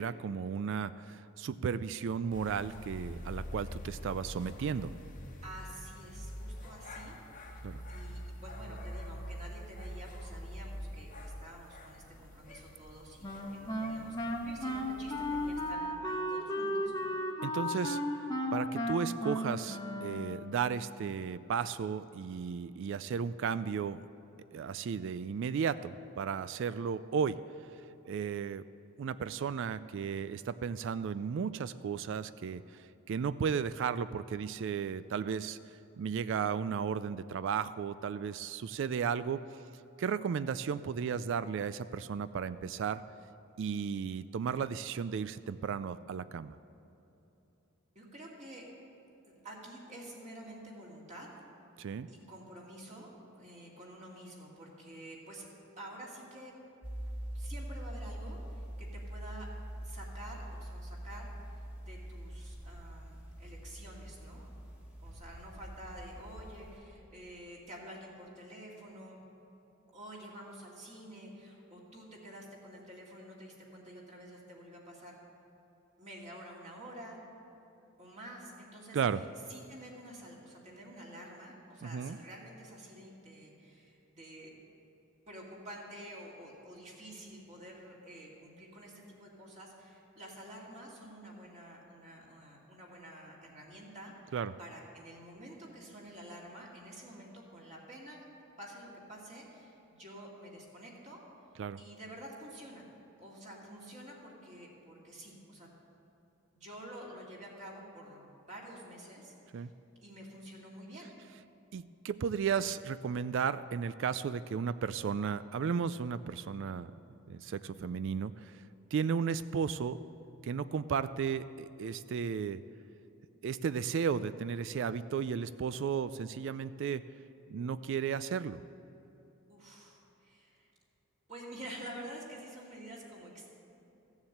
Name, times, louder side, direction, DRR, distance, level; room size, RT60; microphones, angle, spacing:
voice 1, 0.0-4.9 7.6-7.8 17.4-18.0 18.5-24.0 24.5-27.4 28.0-28.6 29.0-35.6 36.0-39.4 40.0-43.0 43.6-46.6 51.8-52.1 78.9-79.2 81.8-82.2 94.3-94.5 101.6-101.8 109.5-109.7 111.7-116.9 117.3-118.6 118.9-120.0 120.4-122.6 123.4-127.0 127.5-128.6, right 6 dB, 60° right, 15 dB, 0.3 m, -34 dB
sound 1, 2.3-15.7, equal, 40° left, 1.1 m, -45 dB
voice 2, 5.4-17.4 47.9-48.7 49.3-51.3 52.1-55.5 55.8-56.5 57.3-59.5 59.8-64.5 65.0-69.2 69.9-75.2 76.0-77.2 78.0-79.0 79.5-84.5 85.3-101.2 101.8-102.9 103.2-105.7 106.5-109.7 110.0-111.1 129.5-130.7 131.3-133.5, right 1 dB, 35° right, -3 dB, 2.2 m, -49 dB
Wind instrument woodwind instrument, 13.2-20.6, left 1 dB, 20° left, 1.0 m, -35 dB
sound 2, 56.8-66.8, right 1 dB, 5° right, 1.6 m, -44 dB
14.5 x 7.2 x 7.8 m, 2.9 s
head